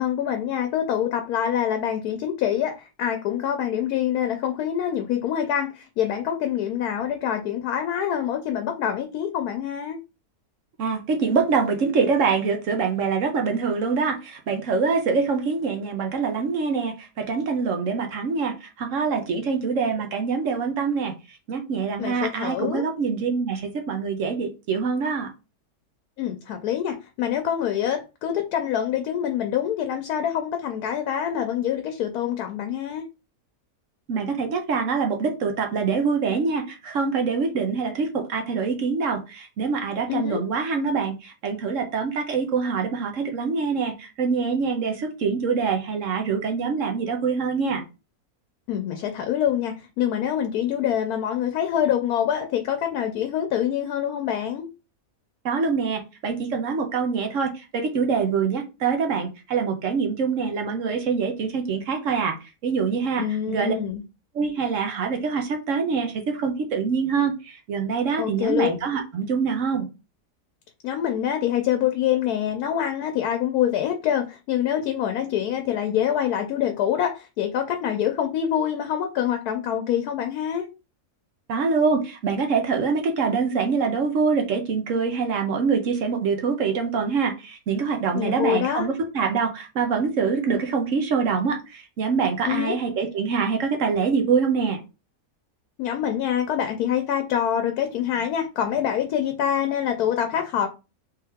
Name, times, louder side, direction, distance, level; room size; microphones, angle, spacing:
voice 1, 0.0-10.0 22.0-22.8 26.2-33.1 40.1-40.4 48.7-54.7 63.2-64.0 68.2-68.7 70.8-80.7 88.1-88.9 92.5-92.7 95.8-100.7, left 10 dB, 80° left, 1.1 m, -25 dB
voice 2, 10.8-21.1 21.5-25.3 34.1-47.8 55.4-62.4 62.6-63.7 64.3-69.9 81.5-94.8, right 5 dB, 65° right, 1.0 m, -25 dB
3.3 x 2.8 x 3.5 m
omnidirectional pair, 1.6 m